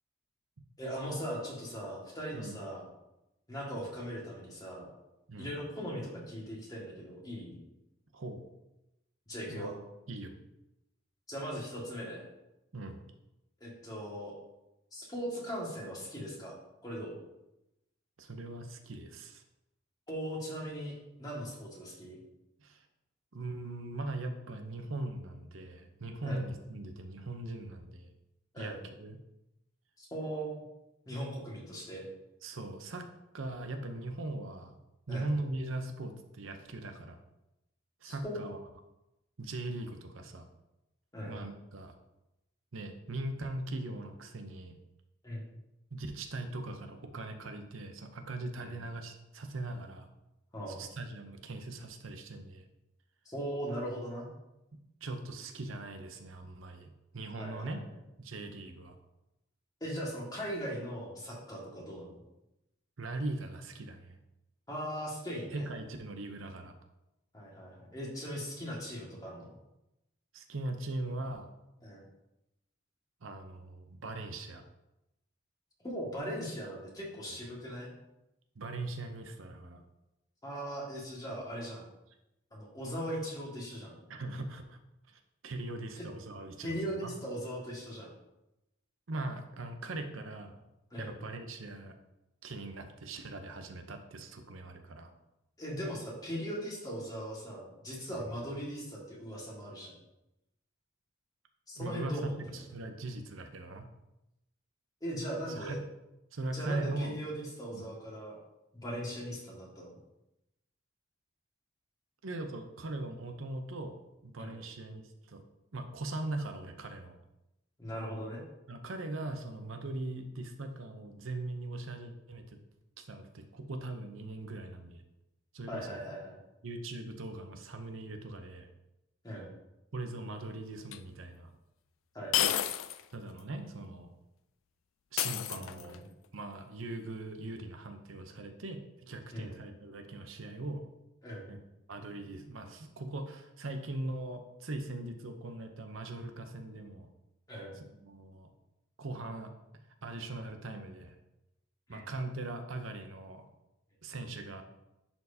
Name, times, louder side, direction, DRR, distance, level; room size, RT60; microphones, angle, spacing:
voice 1, 0.8-2.9 3.5-4.9 5.4-7.6 9.3-9.7 11.3-12.3 13.6-14.3 14.9-16.5 16.8-17.2 20.1-22.2 26.2-26.4 28.5-28.8 30.0-30.6 31.1-32.1 35.1-35.3 38.1-38.6 41.1-41.4 45.2-45.5 48.6-48.8 50.5-50.8 53.3-54.3 57.4-57.7 59.8-62.2 64.7-65.7 67.3-69.5 71.8-72.0 75.8-77.9 80.4-81.8 82.5-84.0 86.0-86.1 86.6-88.1 90.9-91.2 95.6-100.0 101.7-102.6 105.0-105.8 106.5-108.4 108.8-110.0 114.4-114.6 117.8-118.4 125.7-126.4 129.2-129.5 132.1-132.5 135.5-136.0 139.3-139.5 141.2-141.5 147.5-147.7 151.9-152.0, equal, 20° left, -4 dB, 1.9 m, -39 dB
voice 2, 9.5-9.8 10.1-10.4 12.7-13.0 18.2-19.4 22.6-22.9 23.3-28.1 28.6-29.2 32.4-33.1 33.3-34.8 35.1-37.2 38.0-38.6 39.4-40.5 41.3-41.9 42.7-44.8 45.9-50.1 50.7-52.6 55.0-57.8 58.2-59.0 63.0-64.2 65.5-66.7 70.3-71.5 73.2-74.6 78.6-79.8 84.1-84.8 85.1-87.1 89.1-90.6 91.0-92.0 92.4-95.1 98.1-98.2 101.8-103.9 105.5-105.8 106.3-107.2 107.7-107.9 112.2-115.4 115.7-117.2 118.7-122.6 123.0-125.0 125.5-126.0 126.6-128.7 129.9-131.5 133.1-134.1 135.1-136.0 136.3-140.8 141.5-141.6 141.9-147.1 147.8-148.5 149.0-149.5 150.0-151.2 151.9-153.4 154.0-154.6, right 2 dB, 80° right, 6 dB, 0.8 m, -40 dB
sound 1, 130.9-131.0 132.3-133.0 133.4-133.5 135.2-136.1, left 11 dB, 85° left, 0.4 m, -31 dB
10.5 x 4.4 x 2.8 m, 0.91 s
head